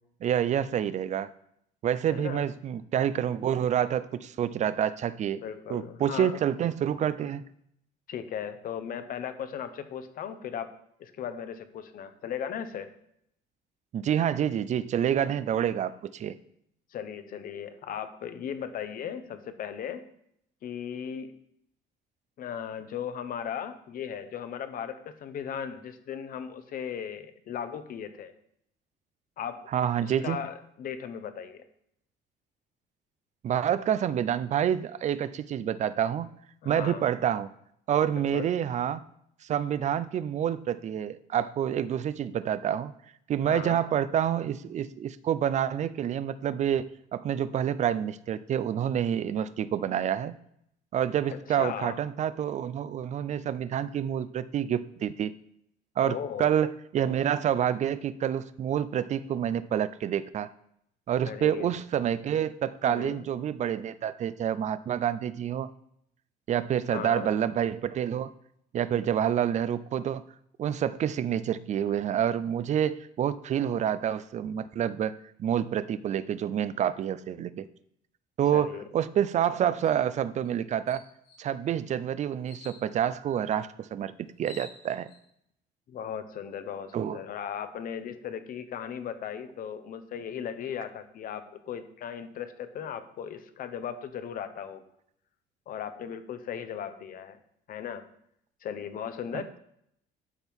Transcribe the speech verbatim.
यह यह सही रहेगा। वैसे है भी ना। मैं क्या ही करूं, बोर हो रहा था तो कुछ सोच रहा था। अच्छा किए, तो बिल्कुल पूछिए, हाँ। चलते हैं, शुरू करते हैं। ठीक है, तो मैं पहला क्वेश्चन आपसे पूछता हूँ, फिर आप इसके बाद मेरे से पूछना, चलेगा ना ऐसे? जी हाँ, जी जी जी, चलेगा नहीं दौड़ेगा, आप पूछिए। चलिए चलिए, आप ये बताइए सबसे पहले कि अ, जो हमारा ये है, जो हमारा भारत का संविधान जिस दिन हम उसे लागू किए थे, आप हाँ हाँ, जी उसका जी। डेट हमें बताइए। भारत का संविधान भाई, एक अच्छी चीज बताता हूँ। मैं भी हाँ पढ़ता हूँ, और बिल्कुल। मेरे यहाँ संविधान की मूल प्रति है। आपको एक दूसरी चीज बताता हूँ कि मैं जहाँ हाँ पढ़ता हूँ, इस इस इसको बनाने के लिए, मतलब ये अपने जो पहले प्राइम मिनिस्टर थे उन्होंने ही यूनिवर्सिटी को बनाया है। और जब इसका अच्छा। उद्घाटन था तो उन्हों, उन्होंने संविधान की मूल प्रति गिफ्ट दी थी। और ओ। कल, यह मेरा सौभाग्य है कि कल उस मूल प्रति को मैंने पलट के देखा। और उस पे अरे। उस समय के तत्कालीन हम्म। जो भी बड़े नेता थे, चाहे वो महात्मा गांधी जी हो, या फिर सरदार हाँ वल्लभ भाई पटेल हो, या फिर जवाहरलाल नेहरू खुद हो, उन सबके सिग्नेचर किए हुए हैं। और मुझे बहुत फील हो रहा था उस, मतलब मूल प्रति को लेके, जो मेन कॉपी है उसे लेके। तो चलिए। उस पे साफ साफ शब्दों में लिखा था, छब्बीस जनवरी उन्नीस सौ पचास को वह राष्ट्र को समर्पित किया जाता है। बहुत सुंदर बहुत तो सुंदर, और आपने जिस तरीके की कहानी बताई तो मुझसे यही लग ही रहा था कि आपको इतना इंटरेस्ट है तो ना आपको इसका जवाब तो जरूर आता हो। और आपने बिल्कुल सही जवाब दिया है है ना। चलिए बहुत सुंदर।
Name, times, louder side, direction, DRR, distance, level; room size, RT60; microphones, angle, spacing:
voice 1, 0.2-1.3 1.8-5.4 5.7-7.4 13.9-16.4 29.7-30.4 33.4-36.3 36.6-37.5 37.9-39.0 39.5-42.9 43.3-50.3 50.9-55.3 56.0-60.5 61.1-65.7 66.5-68.3 68.7-70.2 70.6-75.1 75.4-77.7 78.4-81.0 81.4-85.1 86.9-87.2, right 9 dB, 45° right, 16 dB, 0.4 m, -28 dB
voice 2, 2.1-2.5 5.4-6.4 8.1-10.7 11.0-12.9 16.9-20.0 20.6-21.3 22.4-28.3 29.4-29.7 30.0-31.7 36.6-37.1 38.2-38.5 43.4-43.9 51.3-52.0 56.0-56.5 61.2-61.7 62.8-63.2 66.9-67.3 78.5-78.9 85.9-94.8 95.7-97.4 97.7-98.0 98.6-99.5, left 8 dB, 55° left, 10 dB, 0.9 m, -37 dB
sound 1, 79.8-80.0 80.4-80.5 80.9-81.5 82.5-82.8 83.9-84.0 84.3-85.2, left 3 dB, 80° left, 2.4 m, -49 dB
12.0 x 4.4 x 3.6 m, 0.73 s
cardioid pair, 110°, 17 cm